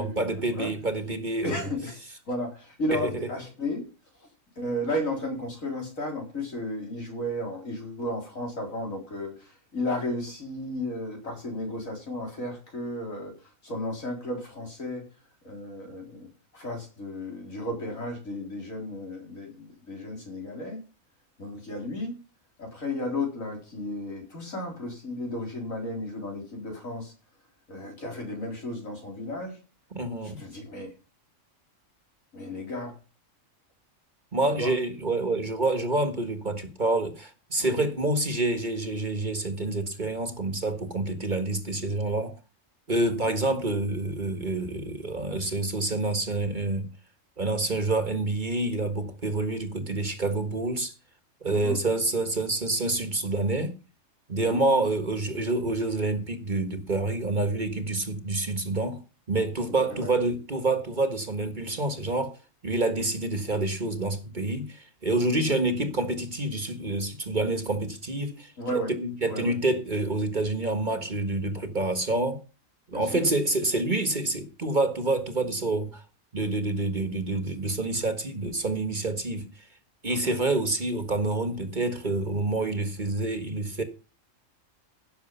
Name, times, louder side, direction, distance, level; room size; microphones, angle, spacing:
voice 1, 0.0-1.7 2.9-3.0 29.9-30.4 34.3-42.3 42.9-46.9 47.4-50.9 51.4-53.7 54.3-59.0 59.3-62.4 62.6-68.5 69.0-72.4 72.9-76.0 76.3-79.5 80.0-83.8, right 2 dB, 35° right, 1.7 m, -27 dB
voice 2, 1.4-2.0 2.3-3.9 4.2-4.3 4.6-13.4 13.6-15.0 15.4-20.8 21.4-22.1 22.6-27.1 27.7-29.6 30.2-30.9 32.3-33.0 34.5-34.7 37.6-37.9 43.2-43.3 51.5-51.8 54.4-54.6 59.7-60.1 65.3-65.6 68.6-68.9 69.2-69.6 72.9-73.3 80.1-80.3, left 1 dB, 85° left, 4.7 m, -34 dB
16.0 x 6.9 x 5.5 m
omnidirectional pair, 1.4 m